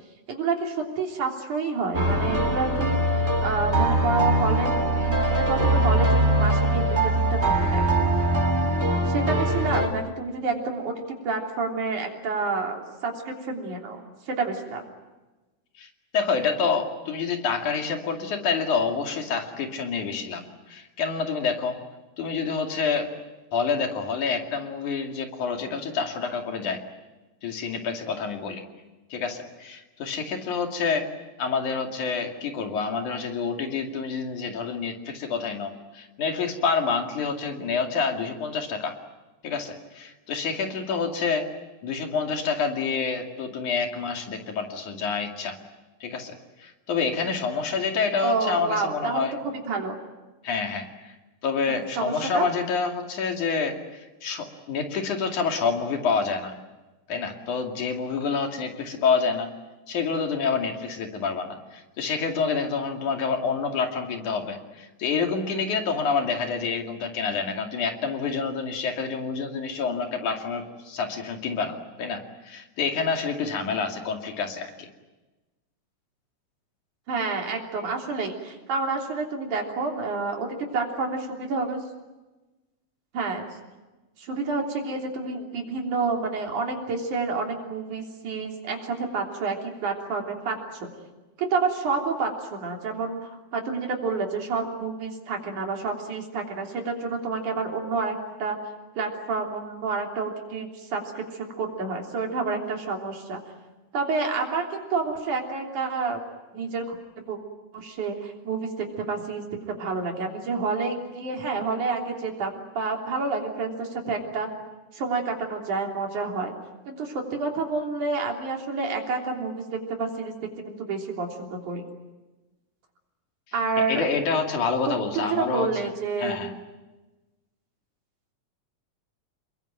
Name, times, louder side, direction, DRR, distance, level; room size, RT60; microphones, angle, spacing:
voice 1, 0.3-7.8 9.1-14.8 48.2-50.0 51.7-52.5 77.1-81.8 83.1-83.5 84.2-90.9 91.4-93.2 93.5-98.6 99.0-103.4 103.9-106.2 106.5-107.4 107.7-114.5 114.9-116.5 116.9-121.9 123.5-124.1 124.9-126.4, right 4 dB, 75° right, 1 dB, 4.8 m, -29 dB
sound 1, 1.9-9.9, right 1 dB, 20° right, 3.5 m, -22 dB
voice 2, 16.1-21.8 22.2-23.1 23.5-26.8 27.4-28.6 29.1-31.1 31.4-39.0 39.4-41.5 41.8-45.6 46.0-49.3 50.4-50.9 51.4-56.5 57.1-59.5 59.9-74.9 123.9-125.9 126.2-126.5, left 5 dB, 75° left, 3 dB, 3.9 m, -28 dB
28.0 x 22.0 x 9.1 m, 1.1 s
omnidirectional pair, 3.5 m